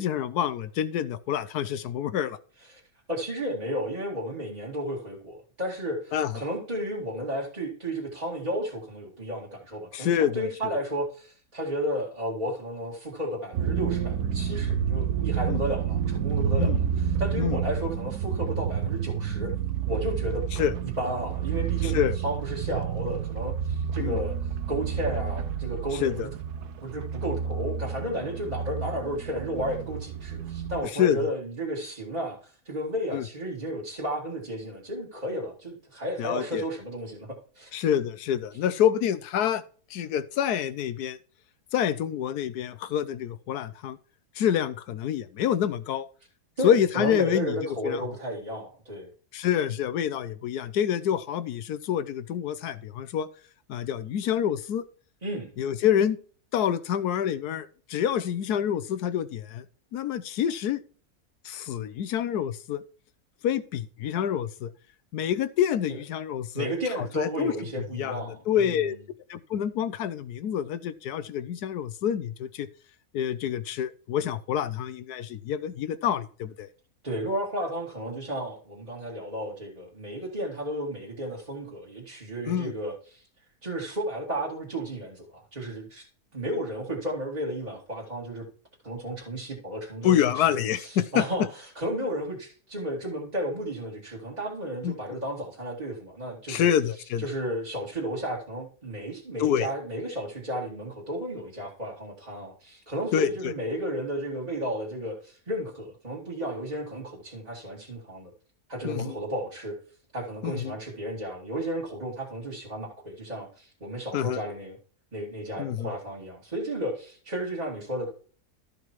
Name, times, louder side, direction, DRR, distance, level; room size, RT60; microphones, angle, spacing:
voice 1, 0.0-2.4 6.1-6.3 9.9-10.5 15.5-15.6 16.6-16.8 17.4-17.6 20.6-20.7 21.8-22.2 24.0-24.2 26.0-26.3 30.8-31.2 33.1-33.2 36.2-36.6 37.7-39.6 39.9-41.2 41.7-44.0 44.4-46.1 46.6-47.6 47.8-48.0 49.3-53.3 53.7-54.8 55.6-56.2 56.5-59.6 59.9-60.8 61.4-62.8 63.4-64.7 65.1-66.7 67.0-67.5 67.9-69.0 69.3-72.7 73.1-76.7 82.5-82.7 90.0-91.2 94.8-94.9 96.5-97.3 99.4-99.7 103.1-103.5 108.8-109.1 110.4-110.7 114.1-114.4 115.6-115.9, left 9 dB, 85° left, 14 dB, 1.3 m, -27 dB
voice 2, 3.1-19.5 19.9-20.4 20.8-24.4 24.7-26.3 26.8-37.7 46.6-49.1 55.2-55.5 65.9-66.0 66.5-69.0 77.0-83.2 83.6-86.1 86.3-88.4 88.8-91.5 91.8-96.7 97.2-108.3 108.7-109.7 110.1-114.8 115.1-118.1, equal, 25° right, -5 dB, 2.6 m, -33 dB
sound 1, 13.5-30.8, right 8 dB, 90° right, 1.3 m, -29 dB
13.5 x 5.3 x 4.6 m, 0.42 s
omnidirectional pair, 1.6 m